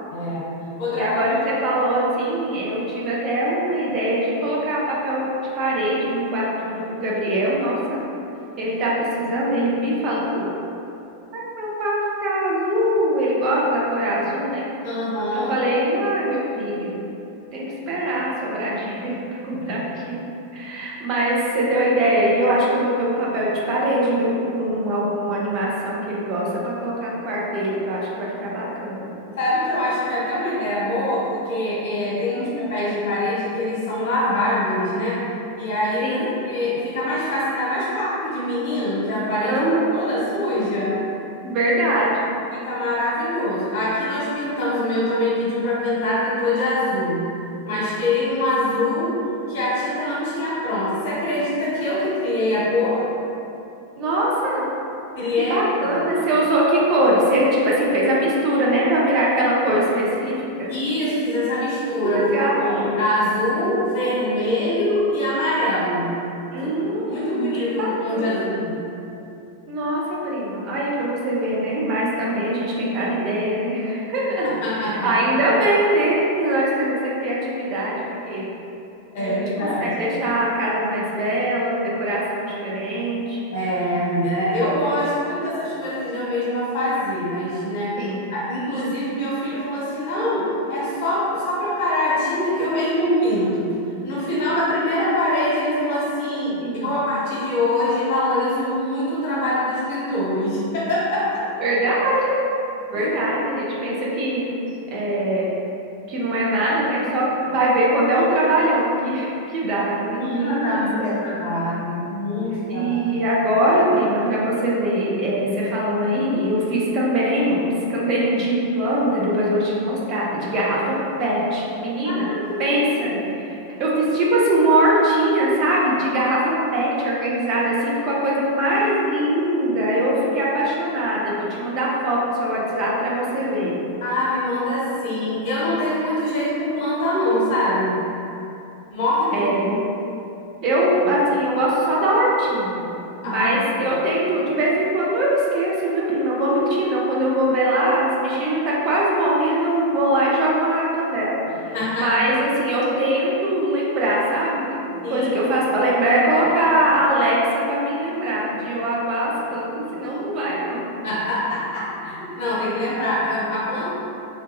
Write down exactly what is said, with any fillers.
É. Outra Agora que você falou assim, eu tive até uma ideia de colocar papel de parede no quarto do Gabriel. Nossa, ele tá precisando, ele me falando: "Ah, meu quarto tá azul", ele gosta da cor azul, né. Eu Aham. falei: "Ah, meu filho, tem que esperar sobrar dinheiro pra comprar tinta". Mas você deu a ideia aí, eu acho que eu vou ver um papel de parede, viu, com alguma animação que ele gosta pra colocar no quarto dele, que eu acho que vai ficar bacana. Sabe que eu acho que é até uma ideia boa, porque, eh, tem uns papéis de parede que eles são laváveis, né, e aí Sim. você fica mais fácil, ainda mais quarto de menino, que a parede fica Aham. toda suja. Verdade. Fica maravilhoso. Aqui nós pintamos, o meu também pediu para pintar, pintou de azul, mas queria um azul que a tinta não tinha pronta. Você acredita que eu que criei a cor? Nossa, que Criei. bacana. Você usou que cores? Você, tipo assim, fez a mistura, né, pra virar aquela cor específica? Isso, fiz essa Que mistura, legal. foi azul, vermelho e amarelo. Ficou Hum, muito que bonito no tom de bacana. azul. Nossa, prima. Aí pra você ver, né, mas também a gente tem cada ideia, né. Ainda bem, né, que nós temos a criatividade, porque a É gente consegue verdade. deixar a casa mais bela, decoração diferente. É, né, eu gosto muito dessas coisas de eu mesma fazer, mas, né, Sim. a inclusive meu filho falou assim: "Não, é só só preparar a tinta que eu mesmo pinto". No final da primeira parede ele falou assim: "Eu a partir de hoje valorizo muito o trabalho dos pintores". Verdade, verdade. A gente pensa que, eh, que não é nada, né, só vai ver quando é um trabalhão que que dá, né, que que dá muito certo. trabalho, muito E trabalho. agora, prima, pra você ver, eh, você falou aí, eu fiz também esse canteiro de planta, depois eu vou te mostrar, de garrafa PET. Menina, pensa, eu fiz tipo assim uma hortinha, sabe, de garrafa PET organizada assim, ficou a coisa mais linda. Eu fiquei apaixonada. Eu vou te mandar foto no seu WhatsApp pra você ver. Ah, me manda sim. Eu não tenho muito jeito com planta não, sabe. Morre tudo. É, eu, assim, eu gosto só da hortinha, mas Ah. eu tento de vez em quando eu esqueço, viu, prima, eu vou mentir não, quando eu vou ver lá, as bichinhas tá quase morrendo, eu vou lá e jogo uma água nela. Mas, assim, eu tento lembrar, sabe. Coisa que eu faço pra lembrar é colocar a Alexa pra me lembrar de eu aguar as plantas, senão não vai não. Não, tem que lembrar, a a planta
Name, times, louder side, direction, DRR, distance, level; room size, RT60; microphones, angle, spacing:
voice 1, 0.1-0.5 0.8-1.2 14.8-15.5 19.5-19.8 29.4-35.2 35.6-39.6 39.9-41.0 42.5-47.2 47.6-49.2 49.5-53.0 55.1-55.5 55.8-56.0 60.7-66.1 66.6-68.8 74.4-75.1 79.1-80.0 83.5-88.0 88.3-93.7 94.0-101.5 102.9-103.2 109.6-109.7 110.2-113.2 122.0-123.2 126.4-126.6 134.0-138.0 138.9-139.8 143.2-143.6 151.7-152.1 155.0-155.3 161.0-163.9, left 1 dB, 55° left, -7 dB, 1.1 m, -24 dB
voice 2, 0.9-5.3 5.6-8.0 8.6-10.5 11.3-14.7 15.3-17.0 17.5-19.2 19.5-20.2 20.5-29.1 32.4-32.7 36.0-36.3 39.4-40.0 41.4-42.3 54.0-54.6 55.4-60.7 62.0-62.9 66.5-67.5 67.8-68.4 69.7-74.5 74.8-78.0 78.3-78.5 79.2-83.4 88.0-88.3 92.3-92.4 96.6-96.9 101.6-102.4 102.9-104.5 104.9-105.5 106.1-111.2 112.7-122.3 122.6-123.1 123.4-126.4 126.7-133.8 139.3-139.9 140.6-142.9 143.2-160.9, right 1 dB, 40° right, -5 dB, 0.6 m, -22 dB
3.7 x 2.2 x 2.8 m, 2.8 s
figure-of-eight pair, 90°, 0 cm